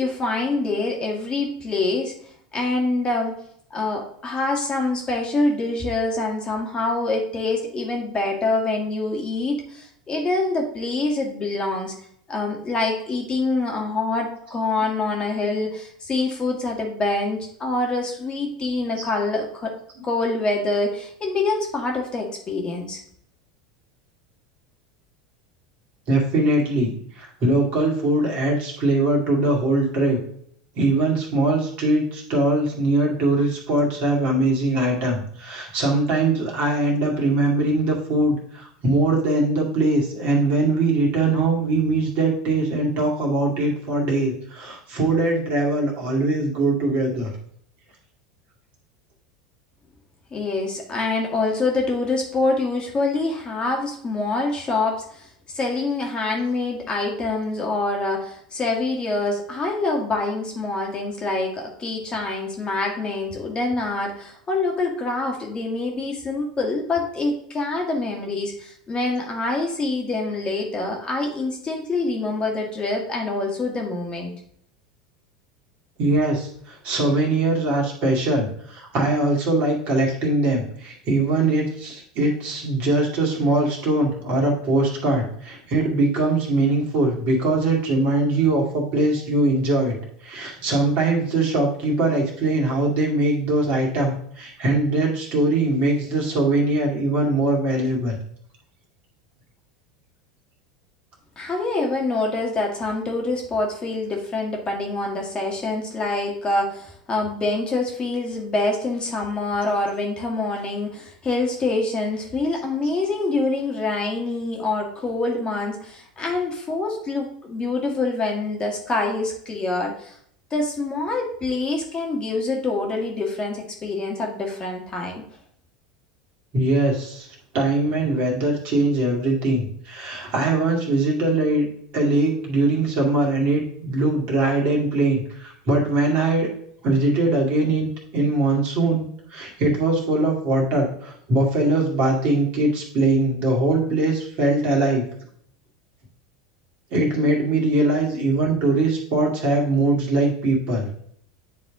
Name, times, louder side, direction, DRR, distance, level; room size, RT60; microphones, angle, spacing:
voice 1, 0.0-2.1 2.5-3.3 3.7-11.9 12.3-19.7 20.0-23.0 50.3-74.3 101.4-120.2 120.5-125.2, left 3 dB, 25° left, 0 dB, 1.7 m, -25 dB
voice 2, 26.1-30.2 30.8-47.3 76.0-90.0 90.2-98.2 126.5-127.3 127.5-131.7 131.9-136.5 136.8-145.0 146.9-150.9, right 2 dB, 50° right, -1 dB, 2.2 m, -21 dB
9.6 x 3.4 x 3.6 m, 0.65 s
hypercardioid pair, 80°, 4 cm